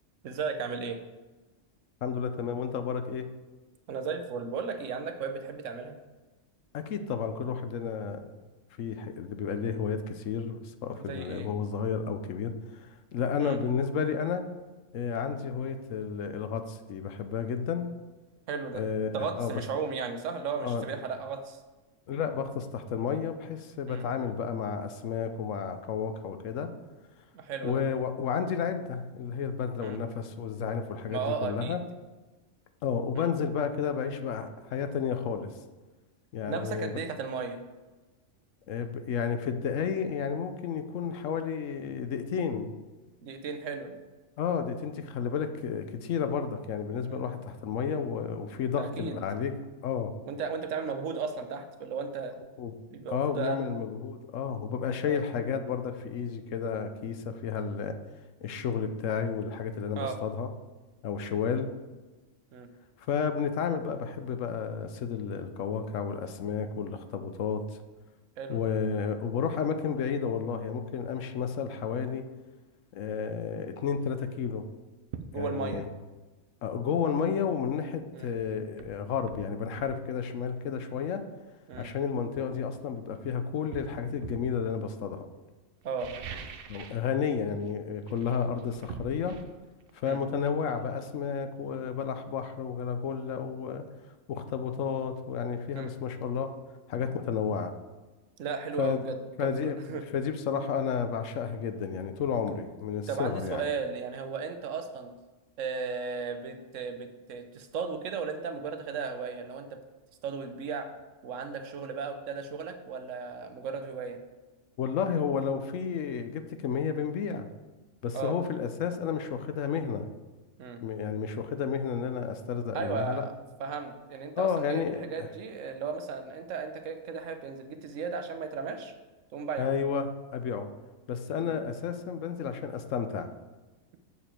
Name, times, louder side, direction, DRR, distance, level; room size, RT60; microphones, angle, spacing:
voice 1, 0.2-1.0 3.9-6.0 11.0-11.5 13.4-13.6 18.5-18.8 19.1-21.6 23.9-24.0 27.3-27.8 29.8-30.0 31.1-31.8 33.1-33.3 36.5-37.6 43.2-44.0 47.0-47.2 48.7-49.2 50.3-52.3 52.9-53.6 55.0-55.2 60.0-60.2 62.5-62.7 68.4-68.6 75.3-75.8 78.1-78.3 81.7-81.9 85.8-86.1 90.1-90.2 95.7-95.9 98.4-100.0 103.1-105.1 105.6-109.8 110.2-110.9 111.2-114.2 118.1-118.3 120.6-120.8 122.7-123.3 123.6-128.9 129.3-129.7 131.4-131.6, right 5 dB, 75° right, 8 dB, 1.1 m, -35 dB
voice 2, 2.0-3.3 6.7-8.3 8.8-14.4 14.9-17.9 18.7-19.5 20.6-20.8 22.1-26.7 27.6-31.8 32.8-35.5 36.3-36.9 38.7-42.7 44.4-49.5 49.8-50.1 52.6-52.7 53.1-58.0 58.4-60.5 61.0-61.7 63.1-67.6 68.5-72.2 72.9-74.6 75.3-75.9 76.6-81.2 81.8-85.3 86.7-89.4 89.9-93.8 94.3-96.5 96.9-97.7 98.8-99.0 99.4-99.8 100.1-103.7 114.8-117.5 118.0-120.1 120.8-123.2 124.4-125.3 129.6-130.1 130.3-130.7 131.1-133.3, left 6 dB, 75° left, 8 dB, 1.0 m, -31 dB
sound 1, 75.1-75.4 75.7-75.9 77.8-77.9 78.3-80.0 81.1-81.2 81.7-83.1 83.7-84.5 85.8-87.1 87.3-87.7 88.0-91.6 91.9-92.0, right 6 dB, 55° right, 0.7 m, -45 dB
7.0 x 7.0 x 4.4 m, 1.2 s
omnidirectional pair, 1.3 m